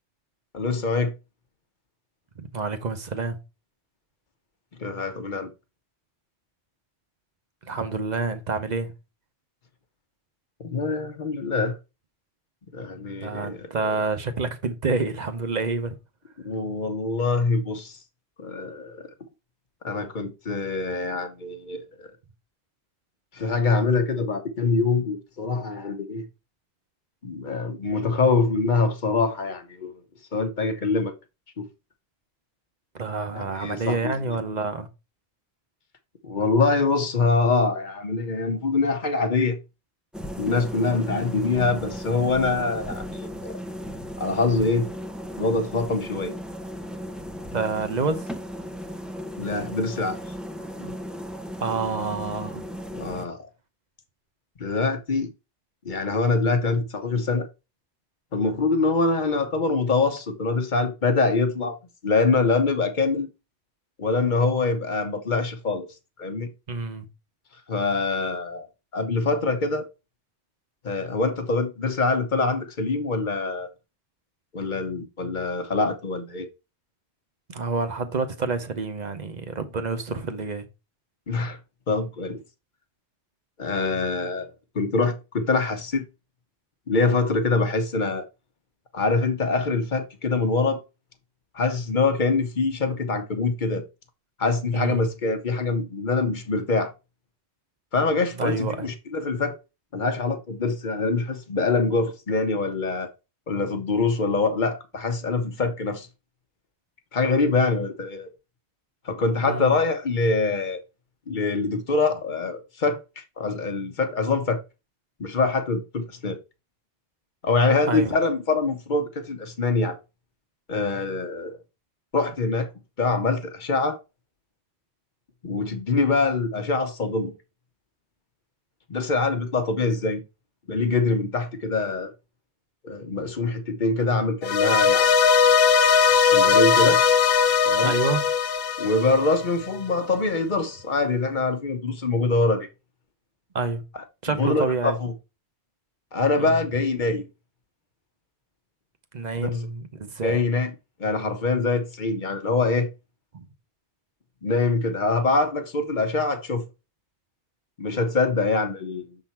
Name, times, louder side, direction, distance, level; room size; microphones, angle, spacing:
voice 1, 0.5-1.1 4.8-5.5 10.6-11.8 12.7-13.7 16.4-18.0 18.4-19.1 19.8-21.8 23.3-26.2 27.2-29.9 30.3-31.1 31.6-31.7 33.3-34.4 36.2-39.6 40.4-43.5 44.2-44.9 45.4-46.3 49.4-50.2 50.9-51.0 52.9-53.5 54.6-55.3 55.8-57.5 58.3-61.8 62.0-63.3 64.0-65.9 66.2-66.5 67.7-68.7 68.9-69.9 70.8-73.7 74.5-76.5 81.3-81.6 81.9-82.4 83.6-84.5 84.7-86.0 86.9-88.2 88.9-90.8 91.5-93.8 94.4-96.9 97.9-99.6 99.9-103.1 103.5-106.1 107.1-108.3 109.0-110.8 111.3-113.0 113.4-114.6 115.2-116.4 117.4-120.0 120.7-121.6 122.1-122.7 123.0-124.0 125.4-127.3 128.9-130.2 130.7-132.1 132.8-135.1 136.3-137.0 137.7-138.0 138.8-142.7 144.3-145.1 146.1-147.3 149.5-149.6 150.2-150.7 151.0-152.9 154.4-156.6 157.8-159.2, left 3 dB, 45° left, 1.1 m, -24 dB
voice 2, 2.4-3.4 7.7-8.9 13.2-15.9 32.9-34.9 47.5-48.3 50.8-50.9 51.6-52.6 66.7-67.1 77.5-80.6 94.7-95.0 98.4-98.9 109.4-109.7 117.9-118.1 137.8-138.2 143.5-143.8 144.2-145.0 146.4-146.6 149.1-150.4 153.3-153.5, right 4 dB, 45° right, 0.9 m, -28 dB
sound 1, 40.1-53.3, equal, ahead, 0.6 m, -36 dB
sound 2, 134.4-139.7, left 6 dB, 65° left, 0.8 m, -19 dB
6.9 x 3.8 x 4.3 m
omnidirectional pair, 1.1 m